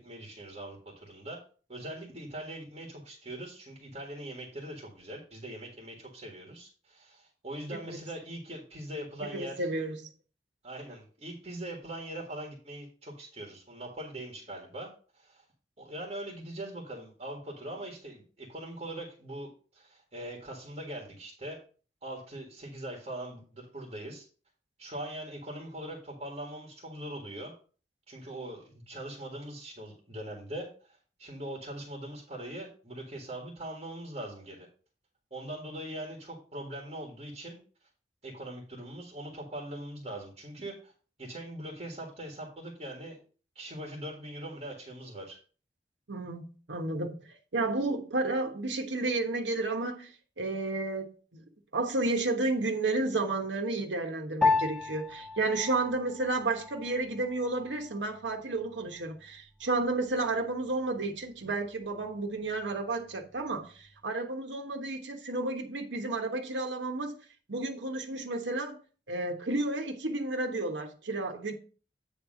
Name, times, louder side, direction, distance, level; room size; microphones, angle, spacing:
voice 1, 0.0-1.4 1.7-9.7 10.6-15.4 15.8-21.6 22.0-24.2 24.8-27.5 28.1-34.7 35.3-37.6 38.2-40.9 41.2-43.2 43.5-45.4, right 1 dB, 35° right, 1.7 m, -41 dB
voice 2, 9.2-9.9 46.1-47.1 47.5-51.4 51.7-67.2 67.5-68.8 69.1-71.5, right 2 dB, 90° right, 1.3 m, -32 dB
Piano, 54.4-64.0, left 4 dB, 5° left, 0.6 m, -36 dB
8.9 x 3.4 x 6.3 m
head